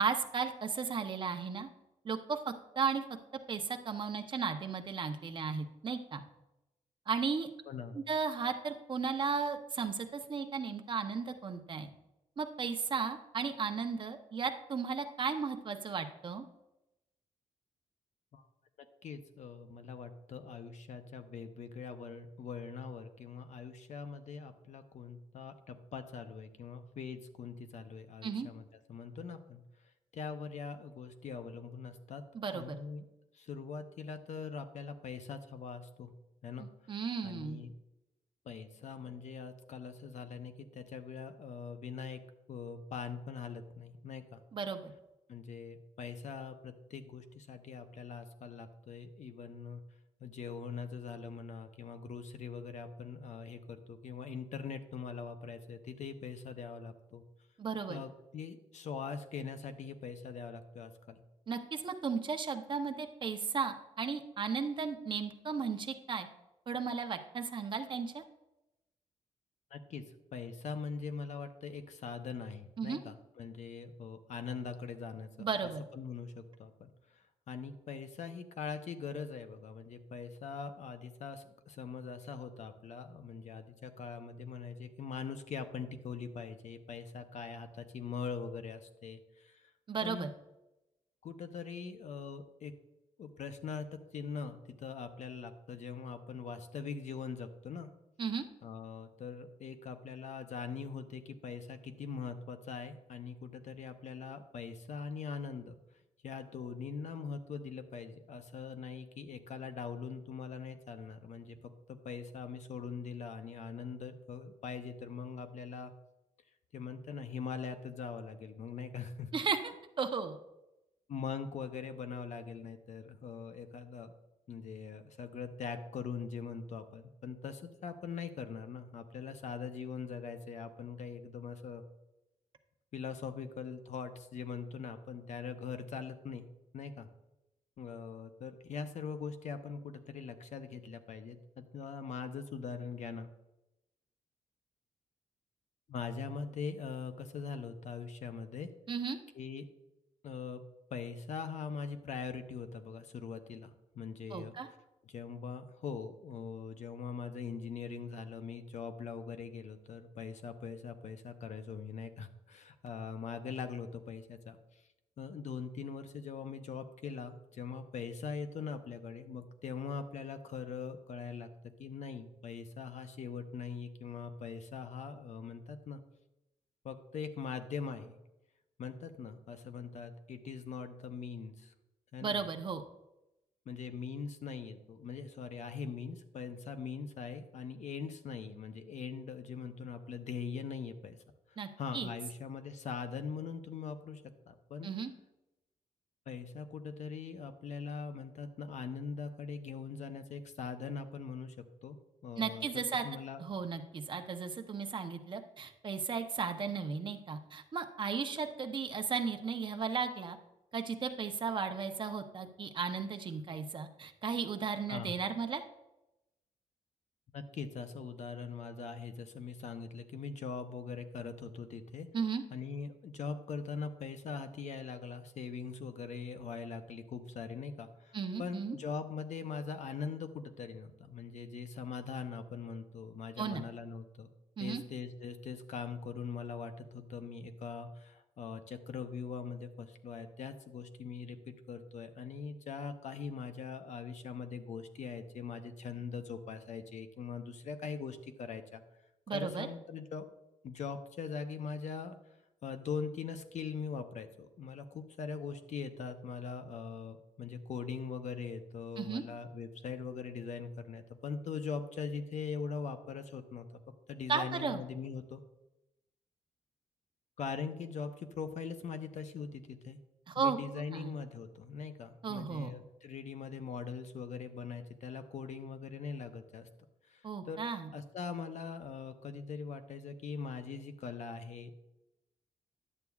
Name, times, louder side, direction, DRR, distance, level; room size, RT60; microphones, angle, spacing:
voice 1, 0.0-1.7 2.0-3.0 3.5-6.2 7.1-7.5 7.9-11.9 12.4-16.4 28.2-28.5 32.3-32.8 36.6-37.6 44.5-44.9 57.6-58.0 61.5-66.3 66.7-68.2 72.8-73.0 75.4-75.8 89.9-90.3 98.2-98.4 119.3-119.6 120.0-120.4 148.9-149.2 154.3-154.7 182.2-182.8 191.6-192.1 194.8-195.1 202.4-203.0 203.4-210.4 210.7-215.6 222.1-222.4 228.1-228.8 233.4-233.7 234.6-234.8 249.3-249.7 259.0-259.2 264.3-264.8 270.3-271.1 272.2-272.7 277.2-277.9, right 5 dB, 35° right, 6 dB, 0.7 m, -35 dB
voice 2, 7.7-8.0 18.3-18.5 19.0-29.6 30.1-32.2 32.5-33.0 33.3-36.1 36.4-36.7 37.2-37.7 38.5-42.2 42.5-44.4 45.3-49.8 50.2-57.2 57.9-61.2 69.7-70.0 70.3-89.7 90.0-90.3 91.2-92.7 93.2-93.9 94.1-97.9 98.6-105.8 106.2-115.9 116.7-119.3 121.1-124.1 124.5-131.8 132.9-136.5 136.7-137.1 137.8-143.3 145.9-148.7 149.3-149.7 150.2-150.6 150.9-154.7 155.0-164.6 165.2-171.5 171.8-176.0 176.8-178.2 178.8-181.7 182.1-182.4 183.7-191.2 191.5-194.9 196.3-202.0 202.2-203.4 214.9-215.2 217.3-222.1 222.5-234.3 234.6-248.8 249.3-250.3 250.6-252.2 252.6-263.7 264.1-265.4 267.4-270.0 270.4-276.7 277.1-277.6 277.9-281.7, left 6 dB, 65° left, 9 dB, 0.7 m, -42 dB
11.0 x 8.1 x 2.3 m, 0.93 s
wide cardioid pair, 140°, 13 cm